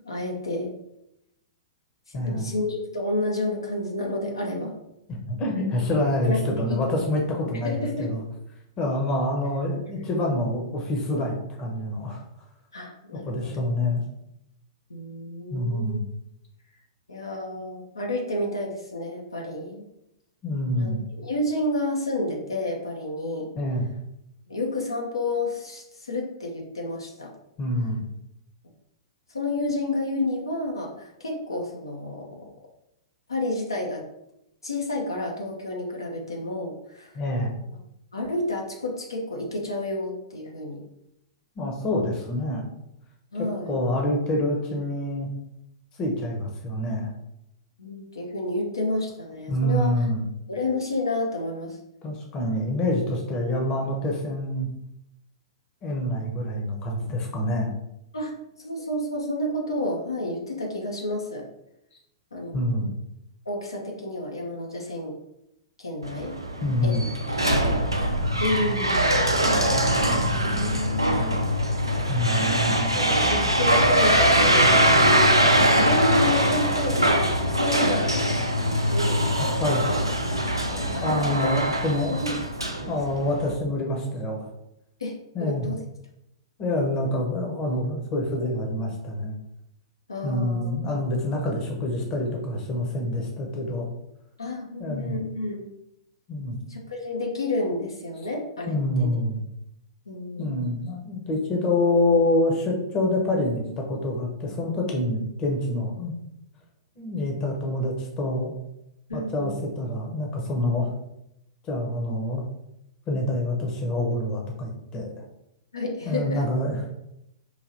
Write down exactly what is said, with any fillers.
あえて、新うん。宿と同じような感じなのであれば。いや知らないですけどね。私も行ったことないですけど。だからまあ、あの、一番のオフィス街って感じのあ、とこでしなるほど。ょうね。うーうん。ん。いやー、歩いてみたいですね、パリ。うあのん。友人が住んでて、パリに、ええ。よく散歩をするって言ってました。うん。その友人が言うには、結構その、パリ自体が小さいから東京に比べても、ええ。歩いてあちこち結構行けちゃうよっていうふうに。まあそうですね。結はい。構歩いてるうちについちゃいますよね。うんっていうふうに言ってましたね。うそれはん。羨ましいなと思います。確かにイメージとしては山手線園内ぐらいの感じですかね。あ、そうそうそう、そんなことを、はい、言ってた気がします。あの、うん。大きさ的には山手線圏内、うん。園内。うん。うん。そう言ってくれたので、それはやってみたいですね。そういうのが、うん。やっぱり、あの、でも、あ、私乗りましたよ。え、どう、どうでえした？え。いや、なんか、あの、そういう風情がありましたね。うん。ああの、別に中で食事したりとかはしませんでしたけど、あ、あ、うえんうんえ。うん。うん。食事できるんですよね、あうれってね。ん。ううん。ん。で一度、出張でパリに行ったことがあって、その時に現地のにいた友達と待ち合わうんうん。せたら、なんかその、じゃあ、あの、船代私がおごるわとか言って、はい。うんなんか、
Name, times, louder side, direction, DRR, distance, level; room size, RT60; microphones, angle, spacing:
voice 1, 0.0-0.7 2.1-4.8 6.2-6.8 7.6-8.1 12.7-13.6 14.9-16.0 17.1-19.8 20.7-23.5 24.5-27.3 29.3-32.4 33.3-34.0 34.6-37.2 38.1-40.9 43.3-43.8 47.8-50.1 50.5-51.8 58.1-61.4 62.3-62.6 63.5-65.2 65.8-66.4 66.8-67.9 68.4-69.3 70.2-71.4 72.9-74.9 75.7-77.1 77.5-78.4 78.9-79.2 80.7-81.6 82.1-82.3 82.7-82.9 85.0-85.8 90.1-90.7 94.4-95.7 96.7-99.2 100.1-100.6 109.1-109.6 115.7-116.4, left 1 dB, 75° left, 0 dB, 0.7 m, -30 dB
voice 2, 2.1-2.5 5.1-8.2 8.8-12.2 13.2-14.0 15.5-16.0 20.4-21.0 23.5-23.9 27.6-28.0 37.1-37.5 41.6-42.6 43.4-45.3 46.0-47.1 49.5-50.3 52.0-54.7 55.8-57.7 62.5-62.9 66.6-67.0 72.1-72.7 79.4-79.9 81.0-82.1 82.9-84.5 85.3-85.7 86.6-89.3 90.2-93.9 94.8-95.2 96.3-96.6 98.7-99.4 100.4-106.1 107.0-108.5 109.1-110.9 111.7-112.4 113.1-115.2 116.1-116.9, left 1 dB, 30° left, 1 dB, 0.9 m, -26 dB
sound 1, 66.0-83.5, equal, 90° right, 0.5 m, -22 dB
4.8 x 2.7 x 2.6 m, 0.83 s
figure-of-eight pair, 105°, 2 cm